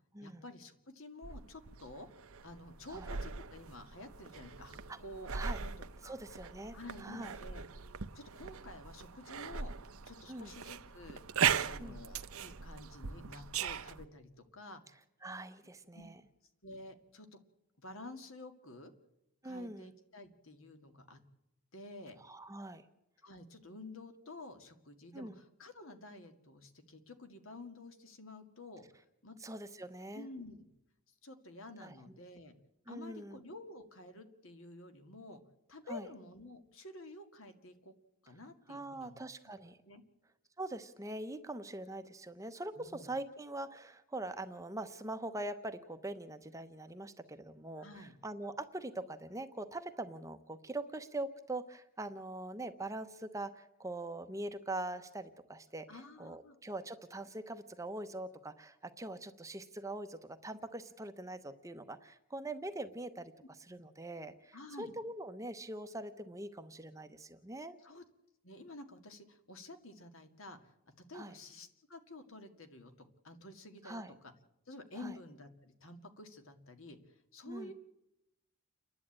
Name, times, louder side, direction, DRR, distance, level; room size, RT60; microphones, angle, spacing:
voice 1, 0.2-2.1 2.4-6.1 6.7-7.6 8.1-9.7 10.0-11.2 11.6-14.8 15.9-16.1 16.6-17.4 17.8-18.9 19.4-21.2 21.7-22.2 23.2-28.9 29.2-29.4 30.1-30.6 31.2-32.6 32.9-35.4 35.7-37.9 38.2-39.5 39.9-40.0 42.8-43.1 47.8-48.2 55.9-56.6 64.5-64.9 67.8-68.0 68.4-70.7 71.0-72.9 73.2-74.3 74.7-77.7, left 2 dB, 65° left, 7 dB, 2.2 m, -51 dB
sound 1, 1.2-14.1, right 7 dB, 75° right, 0.8 m, -39 dB
voice 2, 6.0-7.4 10.3-10.5 11.8-12.0 15.2-16.2 19.4-19.9 22.2-22.8 25.1-25.3 29.4-30.3 31.8-31.9 32.9-33.4 35.9-36.1 38.7-39.8 40.6-55.9 56.2-63.3 63.6-67.8 71.1-71.3 73.8-74.1 75.0-75.1 77.5-77.7, right 2 dB, 15° right, 9 dB, 0.8 m, -43 dB
29.5 x 11.0 x 8.8 m, 0.87 s
head